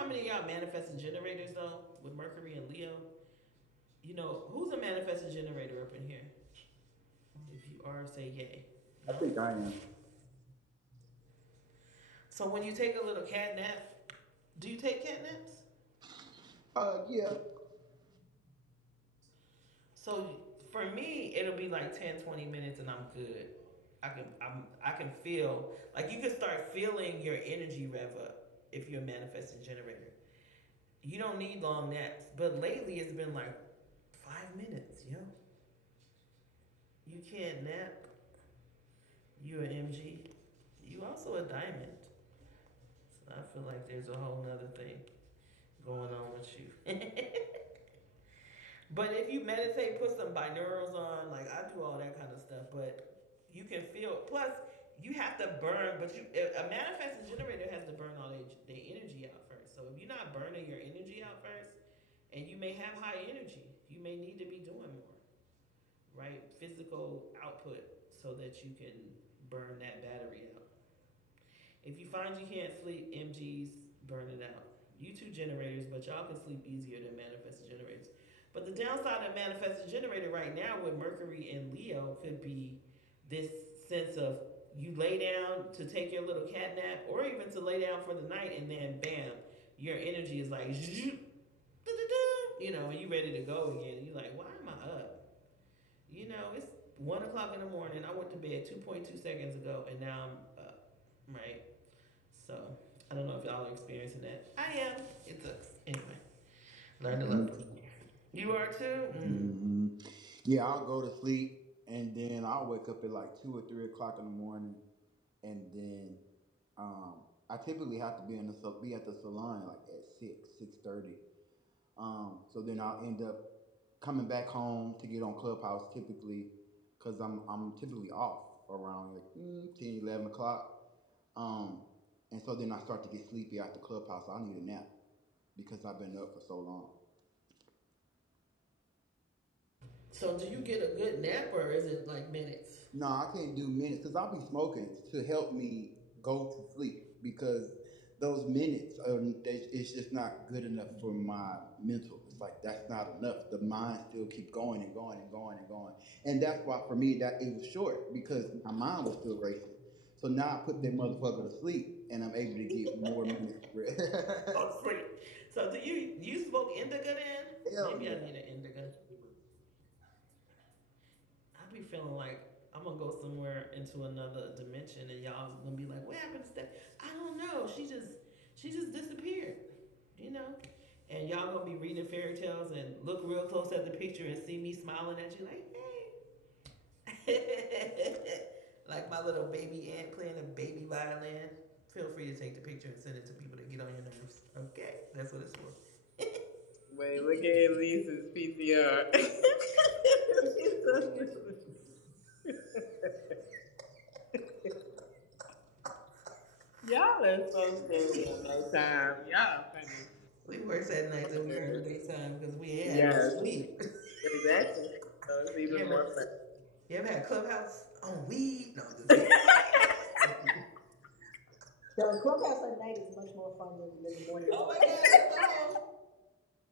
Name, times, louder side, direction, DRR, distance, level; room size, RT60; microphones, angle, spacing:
voice 1, 0.0-3.5 4.0-9.3 9.7-9.8 10.2-10.3 10.9-16.8 19.0-28.4 28.7-30.7 31.0-33.6 34.1-53.0 53.5-61.7 62.3-65.1 66.1-67.9 68.1-70.6 71.5-73.7 74.0-91.2 91.9-95.1 95.7-109.5 139.8-143.0 160.0-160.2 160.8-161.2 162.7-163.4 164.5-169.3 170.0-170.2 170.5-170.7 171.0-171.2 171.5-191.5 191.9-197.4 199.7-199.8 200.9-201.3 201.7-203.0 203.5-204.4 205.3-207.0 207.5-208.9 209.9-214.6 215.2-216.0 216.7-219.1 219.8-220.3 221.2-222.0 223.9-225.8, right 3 dB, 40° right, 4 dB, 0.7 m, -41 dB
voice 2, 9.1-9.8 16.0-17.4 107.2-107.5 109.2-111.5 111.9-114.8 115.4-116.2 116.8-117.2 117.5-121.1 122.0-123.4 124.0-126.5 127.0-128.4 128.7-130.6 131.4-131.8 132.3-134.8 135.6-136.9 142.9-145.9 146.2-146.5 146.7-146.9 147.2-159.8 160.2-164.6 167.6-168.3, right 3 dB, 25° right, 5 dB, 0.3 m, -38 dB
voice 3, 196.9-201.5 202.4-202.5 203.0-203.1 206.8-210.1 211.5-211.8 212.8-213.3 214.3-214.9 215.3-216.2 219.1-220.6 224.8-225.5, left 5 dB, 90° left, 10 dB, 0.4 m, -28 dB
voice 4, 222.0-224.5 225.1-225.2, equal, 20° left, 2 dB, 0.7 m, -36 dB
7.5 x 5.9 x 2.6 m, 1.1 s
head